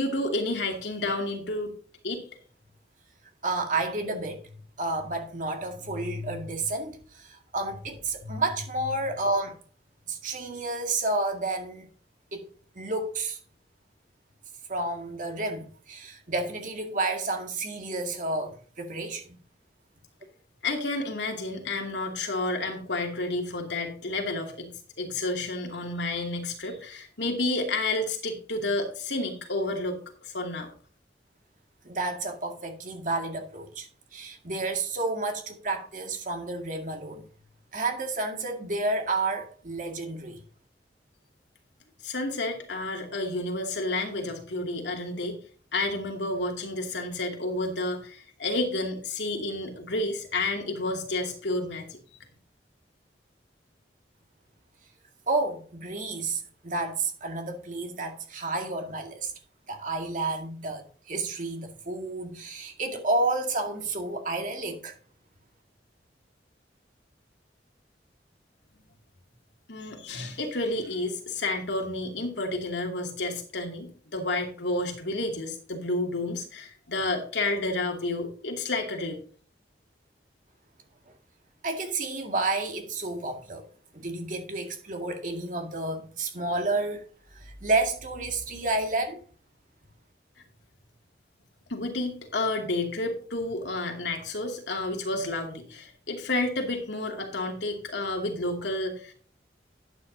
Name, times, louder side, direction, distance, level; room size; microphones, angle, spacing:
voice 1, 0.0-1.7 2.0-2.2 20.6-30.7 42.0-45.4 45.7-52.0 69.7-79.2 91.7-99.1, left 2 dB, 80° left, 2.6 m, -30 dB
voice 2, 3.4-4.4 4.8-9.6 10.1-11.9 12.3-12.5 12.7-13.4 14.7-19.4 31.8-37.2 37.7-40.4 55.3-59.3 59.7-65.0 81.6-83.6 83.9-87.0 87.3-89.2, right 2 dB, 45° right, 2.1 m, -30 dB
12.0 x 9.4 x 2.8 m
head